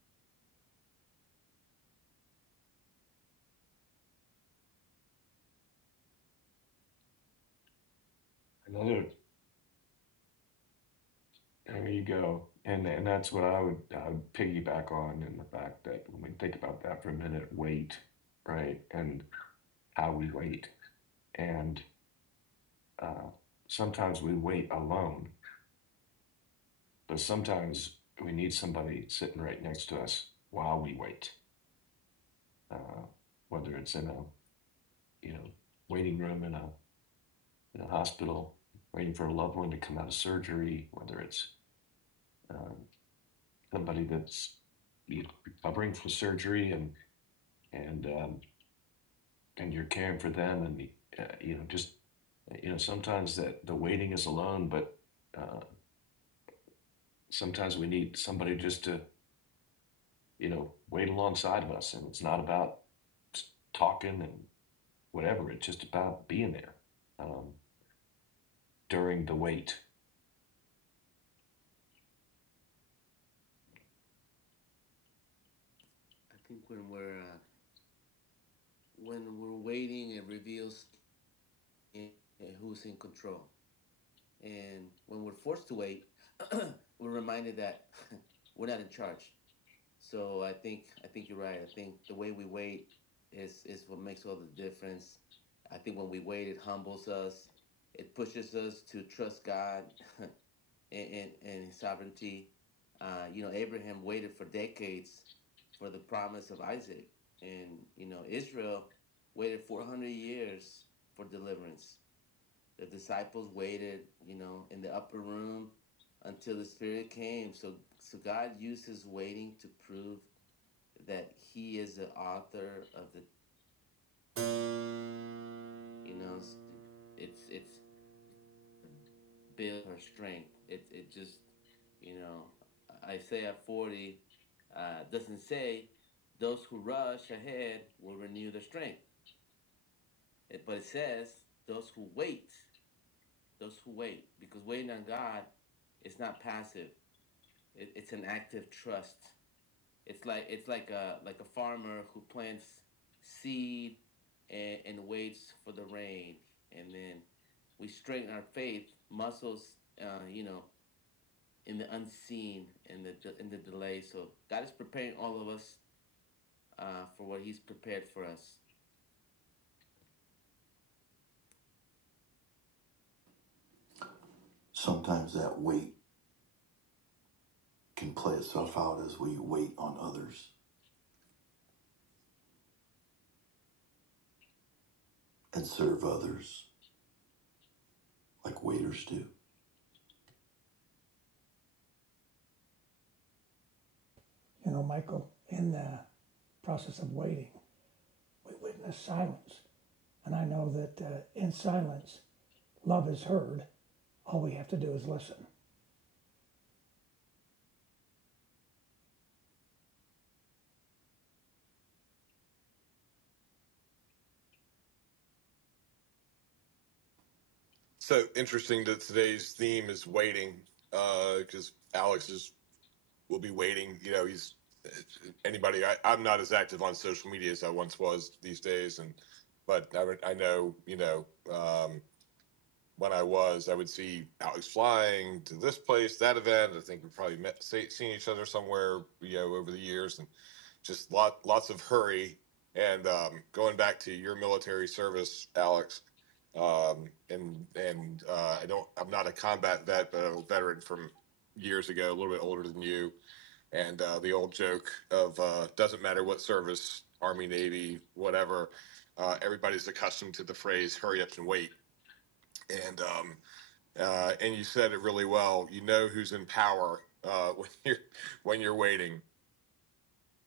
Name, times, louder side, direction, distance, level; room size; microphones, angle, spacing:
voice 1, 8.7-9.0 11.7-18.0 18.5-19.5 19.9-20.6 21.3-21.8 23.0-23.3 23.7-25.6 27.1-27.9 28.2-30.2 30.5-31.3 32.7-33.1 33.5-34.3 35.2-35.5 35.9-36.7 37.7-38.5 38.9-41.5 42.5-42.8 43.7-44.5 45.1-45.3 45.6-46.9 47.7-48.4 49.6-50.9 51.1-51.8 52.5-54.8 55.3-55.6 57.3-59.0 60.4-60.7 60.9-62.7 63.3-63.4 63.7-64.4 65.1-66.6 67.2-67.5 68.9-69.8, left 7 dB, 75° left, 1.3 m, -35 dB
voice 2, 76.5-77.4 79.0-80.8 81.9-82.1 82.4-83.4 84.4-88.2 88.6-89.3 90.0-92.8 93.3-95.2 95.7-97.5 97.9-100.3 100.9-102.4 103.0-105.2 105.8-107.0 107.4-108.8 109.4-110.8 111.2-112.0 112.8-115.7 116.2-120.2 121.1-123.2 126.0-126.8 127.2-127.8 128.8-129.0 129.6-131.4 132.0-132.5 132.9-134.2 134.7-135.8 136.4-139.0 140.5-141.4 141.7-142.6 143.6-145.4 146.0-146.9 147.7-149.3 150.1-152.8 153.2-153.9 154.5-156.4 156.7-157.2 157.8-158.8 159.1-160.6 161.6-165.8 166.8-168.6, left 5 dB, 25° left, 0.9 m, -42 dB
Keyboard (musical), 124.4-130.0, right 8 dB, 35° right, 0.7 m, -43 dB
voice 3, 173.9-174.5 174.7-175.9 178.0-180.5 185.5-186.6 188.4-189.3, right 4 dB, 65° right, 2.2 m, -35 dB
voice 4, 194.6-196.1 196.6-197.6 198.4-199.6 200.2-202.2 202.8-203.7 204.3-205.5, right 5 dB, 15° right, 0.3 m, -36 dB
voice 5, 218.0-220.6 220.9-222.5 223.3-224.5 224.8-229.4 229.7-232.0 233.0-242.3 242.7-246.0 246.5-251.1 251.6-261.7 262.7-263.7 264.0-269.2, right 14 dB, 85° right, 0.6 m, -32 dB
8.2 x 5.6 x 3.7 m
cardioid pair, 160°, 39 cm